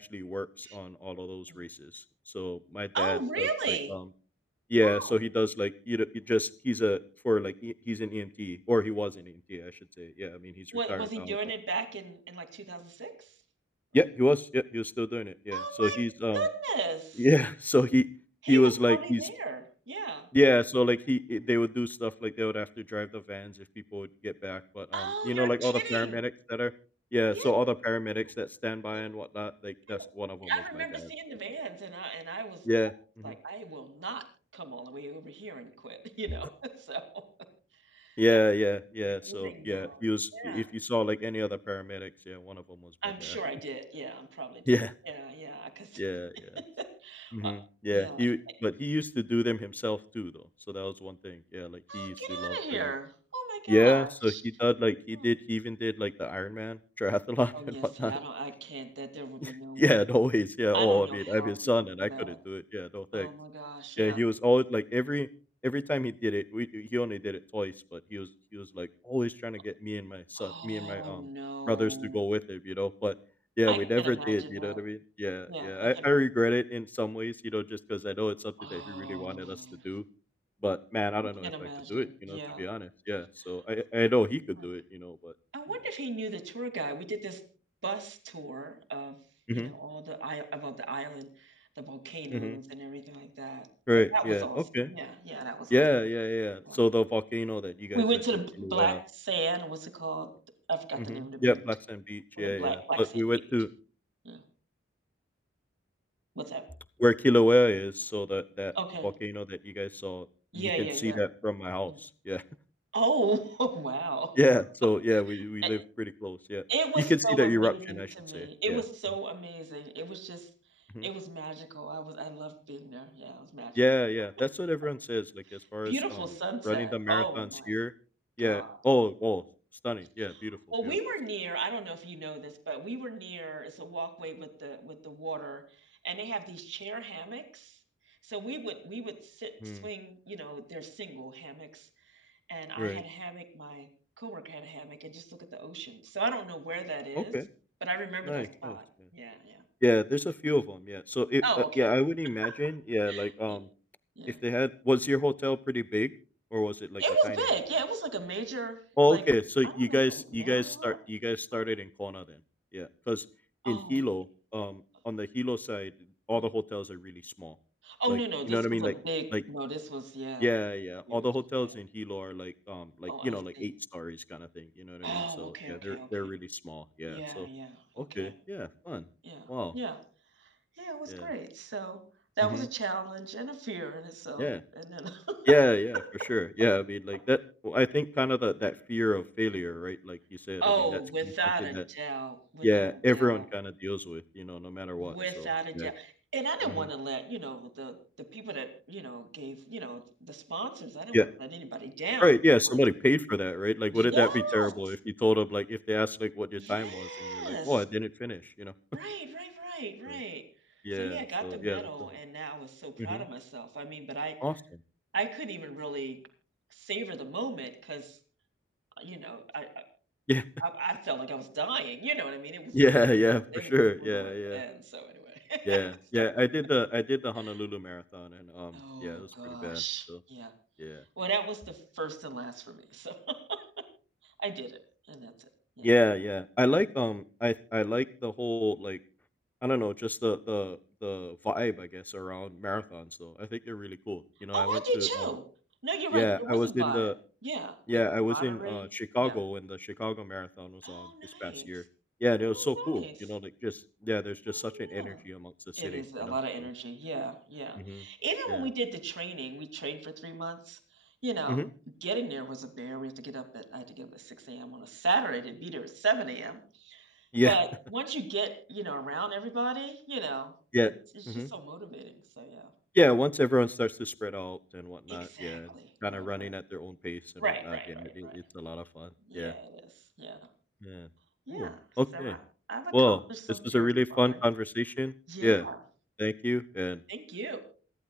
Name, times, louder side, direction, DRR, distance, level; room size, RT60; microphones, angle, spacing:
voice 1, 0.0-2.0 2.3-4.0 4.7-7.0 7.2-9.7 10.0-11.4 13.9-16.4 17.2-18.1 18.5-19.2 20.3-23.5 23.9-26.7 27.1-30.5 32.7-32.9 33.2-33.4 38.2-42.9 44.7-44.9 46.0-46.5 47.3-50.3 50.7-52.8 53.7-58.1 59.4-63.3 64.0-65.3 65.6-71.3 71.7-73.1 73.6-80.0 80.6-85.3 89.5-89.7 92.3-92.6 93.9-94.9 95.7-98.0 98.6-99.0 101.0-103.7 107.0-108.7 109.0-110.3 110.5-112.4 114.4-116.6 117.0-118.1 118.3-118.8 120.9-121.0 123.8-126.2 126.6-127.9 128.4-129.4 129.8-130.6 139.6-139.8 142.8-143.0 147.2-147.5 148.3-148.8 149.8-153.7 154.3-156.1 156.5-157.0 159.0-162.4 162.7-163.2 163.7-164.3 164.5-165.9 166.3-167.5 168.1-168.2 168.5-168.9 169.3-169.4 170.4-177.5 178.0-179.0 179.5-179.7 181.1-181.3 182.5-182.6 184.4-184.6 185.5-186.0 186.3-190.6 191.6-191.8 192.6-195.2 195.8-195.9 201.1-201.3 202.2-208.7 210.1-210.2 210.8-211.9 213.0-213.2 214.4-214.5 220.3-220.4 222.7-224.6 225.7-229.3 229.6-229.8 230.1-230.2 230.8-231.0 235.8-239.0 239.6-245.1 246.1-247.1 247.9-251.8 252.2-256.3 257.8-258.0 258.5-258.6 261.5-261.7 267.3-267.5 270.7-270.9 271.3-271.5 272.9-275.7 276.0-277.2 278.0-279.5 280.8-281.1 281.5-281.7 282.0-282.4 282.9-283.2 283.5-285.1 285.4-285.6 286.2-287.0, left 1 dB, 10° left, 17 dB, 0.5 m, -29 dB
voice 2, 2.9-4.0 4.8-5.2 10.7-13.3 15.5-16.0 16.3-17.2 18.4-20.3 24.9-26.2 27.3-27.7 28.9-29.0 29.9-30.1 30.4-32.6 33.2-34.2 34.5-37.2 37.9-38.4 39.0-40.0 40.3-40.7 43.0-44.8 45.0-46.0 46.6-47.5 47.9-48.2 51.9-54.4 55.1-55.3 57.5-60.0 60.7-61.5 62.1-62.4 63.1-64.2 70.4-72.2 73.6-74.8 75.5-76.2 78.6-79.9 81.2-82.7 84.6-84.7 85.5-87.4 87.8-89.2 89.5-93.7 93.9-95.8 96.6-96.8 97.9-100.3 100.7-101.6 102.4-103.4 104.2-104.4 106.4-106.6 108.7-109.1 110.5-111.2 111.9-112.0 112.9-114.3 115.3-115.8 116.7-120.5 121.0-123.8 125.9-127.8 128.4-128.8 130.3-130.4 130.7-135.6 136.0-137.8 138.2-141.9 142.5-143.9 144.2-147.3 147.8-148.8 149.1-149.6 151.4-151.9 152.4-152.5 153.1-153.6 154.2-154.4 157.0-158.8 159.1-159.2 159.6-161.0 161.5-161.6 163.6-164.0 166.3-166.5 167.8-170.5 171.1-171.3 171.6-171.7 173.1-173.7 175.0-176.3 177.1-178.3 179.2-180.0 180.8-182.0 182.4-184.5 184.8-185.4 189.5-189.6 190.6-193.4 195.0-198.0 198.3-202.3 202.7-202.8 203.9-204.7 206.6-207.7 208.9-210.4 210.9-214.4 215.1-216.2 216.7-218.2 219.0-219.7 220.6-223.7 224.0-225.8 226.1-226.2 227.4-227.5 228.7-230.5 231.2-233.9 234.4-234.8 235.1-235.3 235.8-235.9 244.5-245.4 245.8-247.1 247.4-247.7 248.2-248.8 249.2-249.4 250.8-251.8 252.4-253.1 254.5-255.2 255.8-260.8 261.2-261.6 262.0-267.1 267.4-270.5 270.8-272.7 275.1-276.5 277.4-278.4 279.2-279.8 280.2-280.4 281.5-281.8 282.1-282.4 282.7-284.4 285.3-285.8 287.1-287.6, right 4 dB, 80° right, 8 dB, 2.5 m, -35 dB
27.5 x 12.0 x 2.3 m, 0.36 s
head